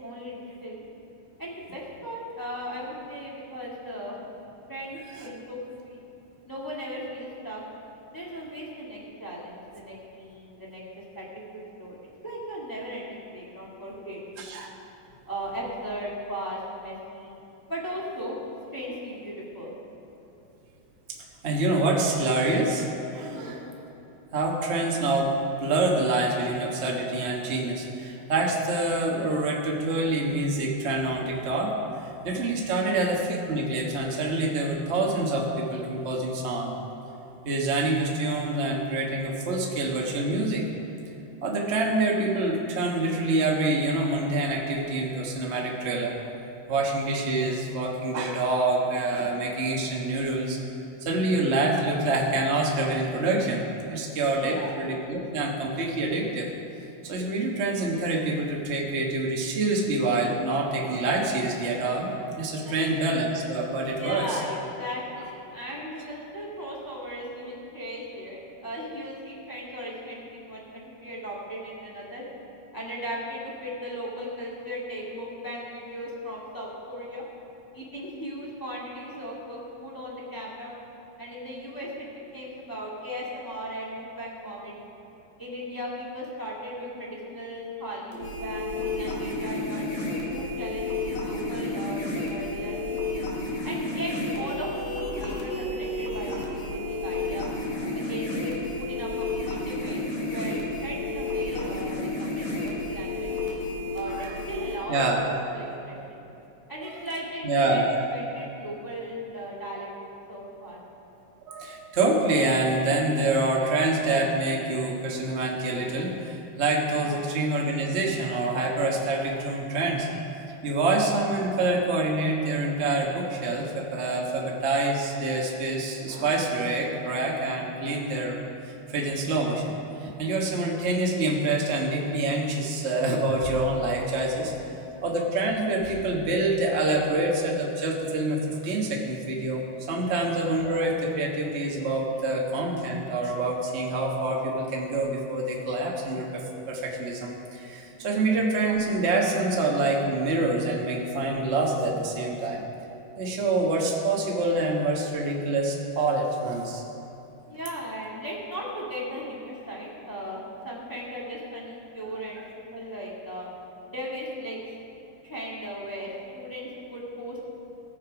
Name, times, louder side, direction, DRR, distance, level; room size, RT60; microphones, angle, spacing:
voice 1, 0.0-0.8 1.4-4.2 4.7-6.0 6.4-7.6 8.1-10.8 11.1-12.0 12.2-14.7 15.3-17.3 17.7-18.4 18.7-19.8 23.3-23.6 32.7-33.0 54.4-54.7 62.6-63.0 63.9-72.2 72.7-77.3 77.7-80.7 81.2-84.8 85.4-93.1 93.6-97.5 97.9-103.3 103.9-106.2 106.7-109.9 110.3-110.9 117.0-117.3 134.7-134.9 140.0-140.2 147.9-148.2 157.5-163.5 163.9-164.6 165.2-167.4, equal, 10° left, -5 dB, 1.1 m, -37 dB
voice 2, 14.4-14.7 21.4-22.8 23.1-23.7 24.3-25.3 25.6-31.7 32.0-36.7 37.4-40.6 41.4-46.2 46.7-50.6 51.0-56.5 57.0-64.4 104.2-104.4 104.9-105.2 106.8-107.0 107.4-107.8 109.7-109.8 111.5-120.1 120.6-128.4 128.9-134.5 135.0-152.6 153.2-156.8, right 2 dB, 75° right, -1 dB, 0.6 m, -26 dB
sound 1, 88.1-104.8, left 2 dB, 75° left, 4.1 m, -31 dB
19.5 x 6.6 x 5.1 m, 2.9 s
omnidirectional pair, 3.6 m